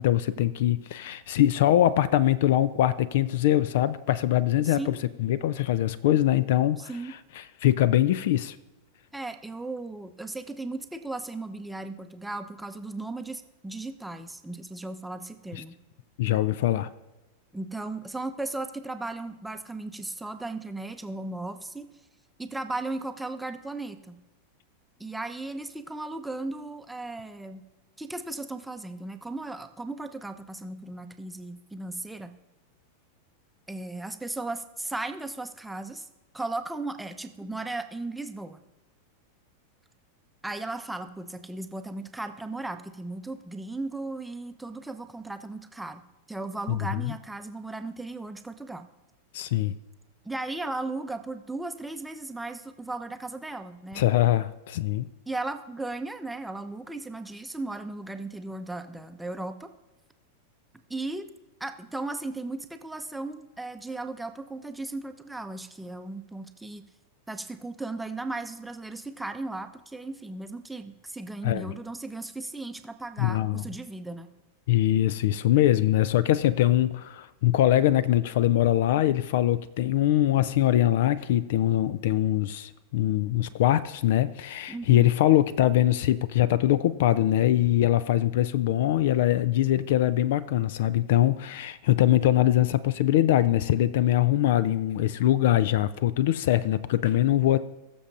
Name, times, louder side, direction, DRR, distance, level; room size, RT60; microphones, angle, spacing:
voice 1, 0.0-6.9 7.4-8.6 16.2-16.9 46.7-47.1 49.3-49.7 53.9-55.1 71.4-71.7 73.2-73.6 74.7-97.6, left 13 dB, 55° left, 17 dB, 0.4 m, -23 dB
voice 2, 4.6-5.0 6.8-7.1 9.1-15.8 17.5-21.9 22.4-24.2 25.0-27.6 28.0-32.4 33.7-36.1 36.3-38.6 40.4-48.9 50.2-54.1 55.3-59.7 60.9-61.3 61.6-66.8 67.3-74.3 84.7-85.1, right 2 dB, 5° right, 8 dB, 0.7 m, -36 dB
20.5 x 6.9 x 2.6 m, 1.1 s
figure-of-eight pair, 90°, 0 cm